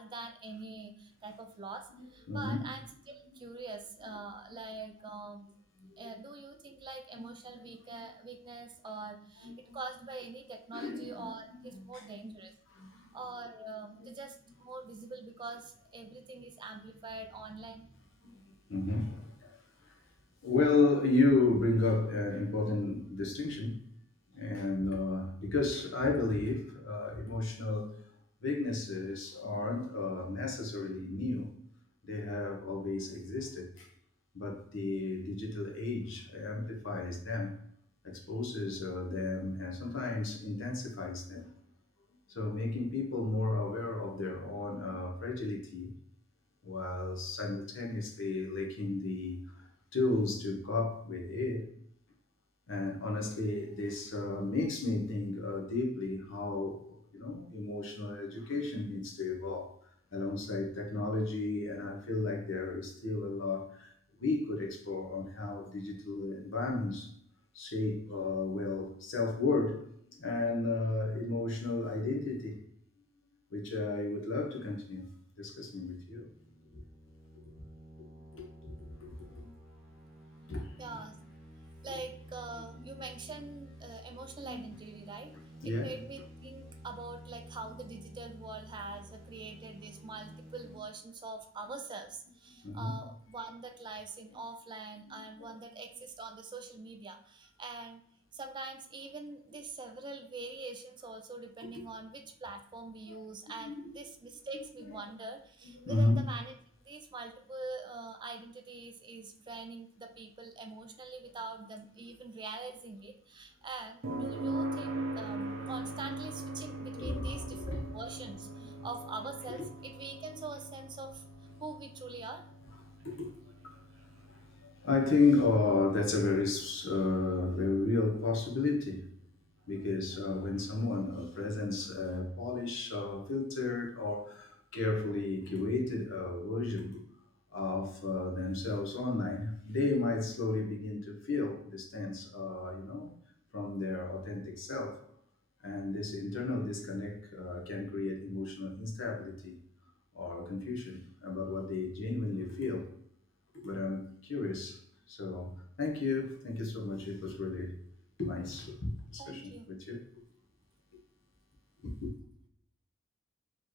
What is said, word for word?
than any type of loss. But I'm still curious, uh, like um, uh, do you think like emotional weak- weakness or it caused by any technology, or it is more dangerous, or um, it is just more visible because everything is amplified online? Mhm. Well, you bring up an important distinction, and uh, because I believe uh, emotional weaknesses aren't uh, necessarily new, they have always existed. But the digital age amplifies them, exposes uh, them, and sometimes intensifies them. So, making people more aware of their own uh, fragility while simultaneously lacking the tools to cope with it. And honestly, this uh, makes me think uh, deeply how you know emotional education needs to evolve alongside technology. And I feel like there is still a lot we could explore on how digital environments shape uh, well self-worth and uh, emotional identity, which I would love to continue discussing with you. Yeah, like uh, you mentioned uh, emotional identity, right? It Yeah. made me think about like how the digital world has uh, created these multiple versions of ourselves, uh, Mhm. one that lives in offline and one that exists on the social media, and sometimes even these several variations also depending on which platform we use. And this mistakes me wonder whether the Mhm. managing these multiple uh, identities is draining the people emotionally without them even realizing it. And do you think um, constantly switching between these different versions of ourselves it weakens our sense of who we truly are? I think uh, that's a very, s- uh, very real possibility because uh, when someone uh, presents a polished, uh, filtered, or carefully curated uh, version of uh, themselves online, they might slowly begin to feel distance, uh, you know, from their authentic self. And this internal disconnect uh, can create emotional instability or confusion about what they genuinely feel, but I'm curious. So thank you. Thank you so much. It was really nice Thank discussion you. with you.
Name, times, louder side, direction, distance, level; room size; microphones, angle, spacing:
voice 1, 0.0-5.5 6.0-12.5 13.1-17.9 80.8-81.2 81.8-85.3 85.6-98.0 98.3-106.5 106.8-121.2 121.6-122.4 159.2-159.7, right 3 dB, 20° right, 0.3 m, -44 dB
voice 2, 2.3-2.7 4.5-4.6 5.8-5.9 9.4-9.8 10.7-12.0 12.8-13.1 14.0-14.1 18.2-19.6 19.8-19.9 20.4-23.8 24.3-28.0 28.4-31.5 32.0-33.9 34.3-37.6 38.0-41.5 42.3-45.9 46.6-49.4 49.9-51.7 52.7-59.8 60.1-63.9 64.2-67.1 67.5-72.6 73.5-75.1 75.4-76.3 78.3-79.5 80.5-80.7 84.4-84.6 85.6-85.9 92.6-92.9 95.4-95.5 101.7-101.8 103.1-103.2 103.6-104.0 105.7-106.2 114.0-114.4 116.9-117.8 123.0-123.3 123.6-123.8 124.3-129.1 129.7-137.0 137.5-143.1 143.5-145.0 145.6-149.6 150.1-152.9 153.5-154.8 155.1-155.5 155.8-157.7 158.2-160.0 161.8-162.1, left 3 dB, 65° left, 0.9 m, -33 dB
sound 1, 75.6-90.8, right 1 dB, 5° left, 1.3 m, -52 dB
sound 2, 114.0-127.9 130.1-130.2, right 2 dB, 90° right, 0.7 m, -42 dB
4.3 x 3.1 x 3.0 m
head